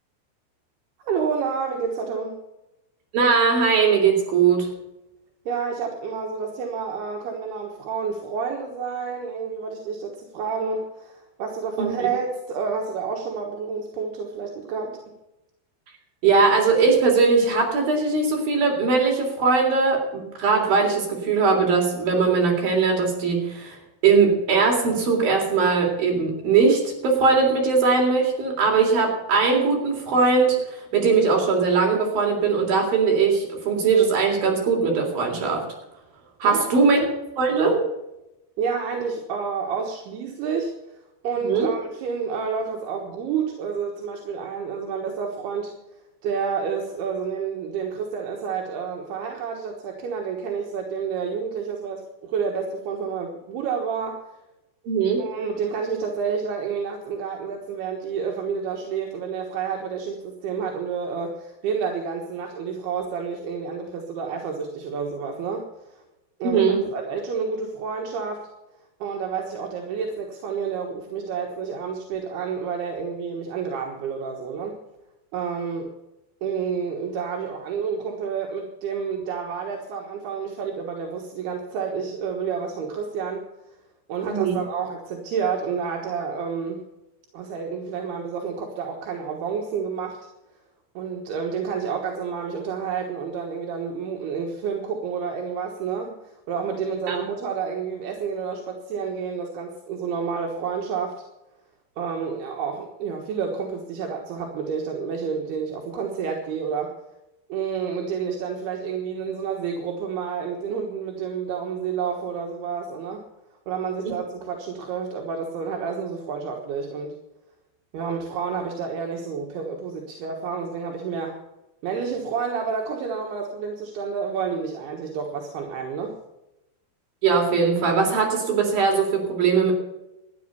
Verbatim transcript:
Hallo, na, wie geht's heute? Na, hi, mir geht's gut. Ja, ich habe immer so das Thema, äh, können Männer und Frauen Freunde sein? Irgendwie wollte ich dich dazu fragen, was du davon Mhm. hältst. Äh, hast du da auch schon mal Berührungspunkte vielleicht mit gehabt? Ja, also ich persönlich habe tatsächlich nicht so viele männliche Freunde, gerade weil ich das Gefühl habe, dass wenn man Männer kennenlernt, dass die im ersten Zug erstmal eben nicht befreundet mit dir sein möchten. Aber ich habe einen guten Freund, mit dem ich auch schon sehr lange befreundet bin und da finde ich, funktioniert es eigentlich ganz gut mit der Freundschaft. Hast du männliche Freunde? Ja, eigentlich äh, ausschließlich. Und äh, Mhm. mit vielen äh, läuft das auch gut. Also zum Beispiel ein, also mein bester Freund, der ist, also neben dem Christian ist halt äh, verheiratet, hat zwei Kinder, den kenne ich seitdem der jugendlich ist, weil das früher der beste Freund von meinem Bruder war. Mhm. Und mit dem kann ich mich tatsächlich dann irgendwie nachts im Garten setzen, während die äh, Familie da schläft. Und wenn der frei hat, weil der Schichtsystem hat und wir äh, reden da die ganze Nacht und die Frau ist dann nicht irgendwie angepisst oder eifersüchtig oder sowas, ne? Also das ist Mhm. halt echt schon eine gute Freundschaft. Und da weiß ich auch, der will jetzt nichts von mir, der ruft mich da jetzt nicht abends spät an, weil er irgendwie mich angraben will oder so, ne? Ähm, mh, Da habe ich auch andere Kumpel, mit dem, da war der zwar am Anfang nicht verliebt, aber der wusste die ganze Zeit, ich äh, will ja was von Christian und hat das dann Mhm. auch akzeptiert. Und da hat er, ähm, außer irgendwie vielleicht mal im besoffenen Kopf, da auch keine Avancen gemacht. Und äh, mit dem kann ich auch ganz normal mich unterhalten und dann irgendwie dann einen Film gucken oder irgendwas, ne? Oder auch mit dem und seiner Mutter da irgendwie essen gehen oder spazieren gehen, das ist ganz so normale Freundschaft. Ähm, ja, auch ja, viele Kumpels, die ich halt dazu habe, mit denen ich dann, welche, mit denen ich auf ein Konzert gehe oder mh, mit denen ich dann vielleicht irgendwie in so einer Seegruppe mal mit den Hunden mit dem da um den See laufe oder sowas, ne? Oder man sich da zum Quatschen trifft, aber das ist dann halt alles nur so freundschaftlich und ja, mit Frauen habe ich da eher nicht so pe- positive Erfahrungen, deswegen habe ich mehr männliche Freunde, aber da kommt ja dann auch mal das Problem zustande, wollen die nicht eigentlich doch was von einem, ne? Ja, auf jeden Fall. Was hattest du bisher so für Probleme mit?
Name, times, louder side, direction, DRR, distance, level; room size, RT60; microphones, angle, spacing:
voice 1, 1.0-2.4 5.5-15.1 36.4-36.8 38.6-40.7 41.2-45.8 46.2-54.2 55.2-66.0 66.4-66.6 66.9-68.5 69.0-74.8 75.3-75.9 76.4-83.4 84.1-86.8 87.3-90.2 90.9-96.2 96.5-101.1 102.0-106.9 107.5-113.2 113.7-117.2 117.9-121.4 121.8-126.2, right 6 dB, 85° right, 1 dB, 3.4 m, -29 dB
voice 2, 3.1-4.7 11.8-12.1 16.2-23.8 24.0-35.7 36.4-37.1 37.4-37.8 41.4-41.7 54.9-55.2 66.4-66.8 84.3-84.6 97.1-97.2 127.2-129.7, right 5 dB, 65° right, 1 dB, 5.2 m, -20 dB
13.0 x 9.8 x 6.8 m, 0.90 s
omnidirectional pair, 4.6 m